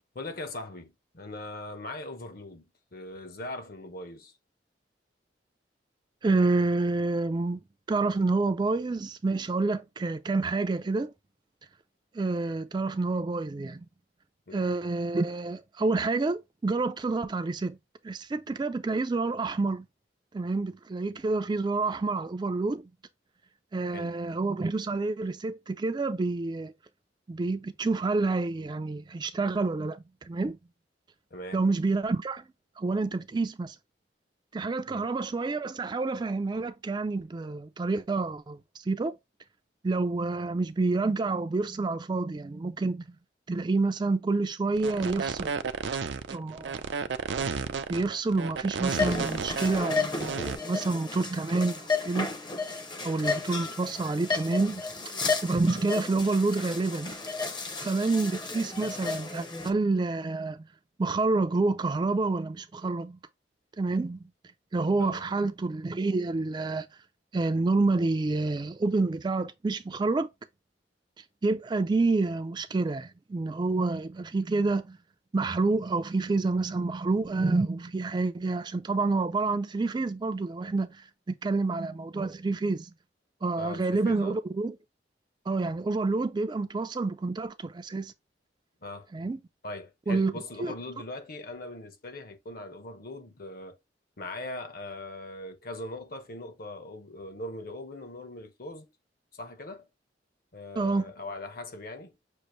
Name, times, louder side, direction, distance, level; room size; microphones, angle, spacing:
voice 1, 0.1-4.3 14.5-14.6 23.9-24.2 31.3-31.6 34.9-35.0 65.0-65.2 83.6-84.4 88.8-89.1 89.6-93.8 94.2-98.9 99.3-99.9 100.5-102.1, left 2 dB, 55° left, 0.9 m, -40 dB
voice 2, 6.2-7.6 7.9-11.1 12.1-13.9 14.5-17.8 18.0-19.9 20.3-22.9 23.7-26.7 27.3-30.6 31.5-32.5 32.8-33.8 34.5-39.1 39.8-43.1 43.5-45.5 46.3-46.8 47.9-52.3 53.0-54.8 55.4-57.1 57.8-60.6 61.0-63.2 63.8-64.2 64.7-66.9 67.3-70.3 71.4-75.0 75.3-81.1 81.4-82.9 83.4-84.8 85.5-88.1 89.1-89.4 90.1-90.3 90.6-90.7 100.8-101.0, right 3 dB, 25° right, 0.3 m, -28 dB
sound 1, 44.7-50.5, right 5 dB, 85° right, 0.5 m, -32 dB
sound 2, 48.9-59.7, left 4 dB, 25° left, 0.7 m, -33 dB
6.4 x 2.5 x 3.0 m
head